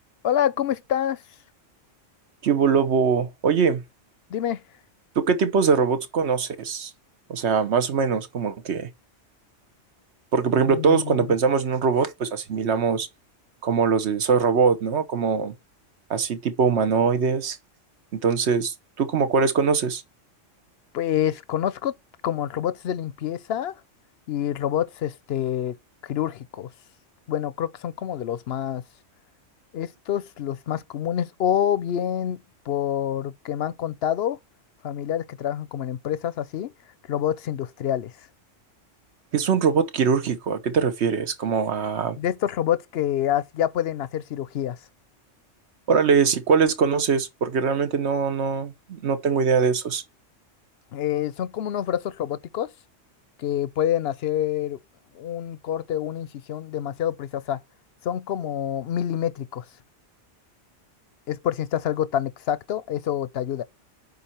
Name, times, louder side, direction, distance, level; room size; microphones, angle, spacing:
voice 1, 0.2-1.2 4.3-4.6 10.6-11.2 20.9-21.9 22.2-23.8 24.3-25.8 26.0-26.7 27.3-28.8 29.7-32.4 32.7-34.4 34.8-36.7 37.1-38.1 42.2-44.8 50.9-52.7 53.4-54.8 55.1-57.6 58.0-59.6 61.3-63.6, left 10 dB, 60° left, 0.8 m, -27 dB
voice 2, 2.4-3.8 5.2-6.9 7.3-8.9 10.3-13.1 13.6-15.5 16.1-17.6 18.1-20.0 39.3-42.2 45.9-50.0, right 5 dB, 65° right, 1.1 m, -22 dB
9.3 x 4.1 x 4.3 m
omnidirectional pair, 1.3 m